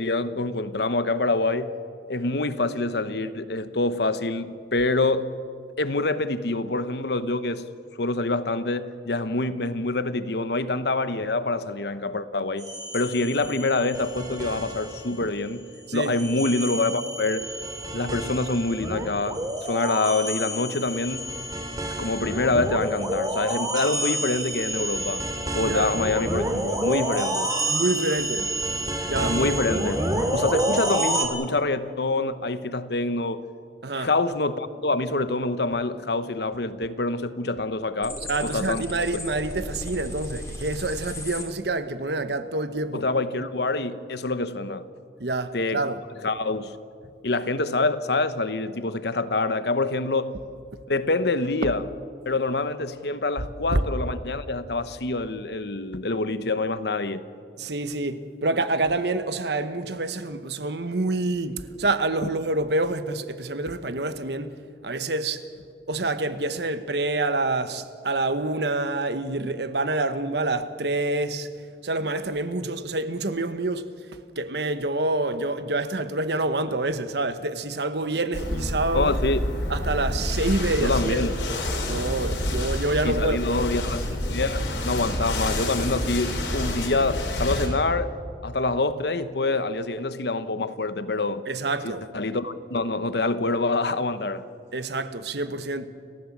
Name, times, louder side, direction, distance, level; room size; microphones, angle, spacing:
voice 1, 0.0-1.7 2.1-5.3 5.8-7.7 8.0-15.7 15.9-17.5 17.9-21.3 22.0-25.3 25.5-27.5 29.2-30.0 30.3-33.4 33.9-38.8 39.1-39.2 42.9-44.9 45.5-45.8 46.2-46.8 47.2-50.4 50.9-51.8 52.3-57.3 62.2-62.3 78.9-79.4 80.8-81.3 83.0-88.1 88.4-91.5 91.8-94.4, left 2 dB, 65° left, 1.0 m, -26 dB
sound 1, 12.6-15.3 15.7-31.3, right 1 dB, 20° right, 2.3 m, -29 dB
voice 2, 27.7-28.5 29.0-29.4 33.8-34.1 38.3-43.1 45.2-46.0 53.7-53.8 57.6-64.6 64.8-65.4 65.9-71.5 71.8-73.9 74.4-79.1 79.7-81.3 81.9-83.5 91.5-92.0 94.7-95.9, right 2 dB, 65° right, 1.1 m, -27 dB
sound 2, 38.0-41.4, left 1 dB, 15° left, 2.7 m, -36 dB
sound 3, 78.3-87.7, left 1 dB, 85° left, 4.5 m, -28 dB
29.5 x 15.0 x 7.4 m
head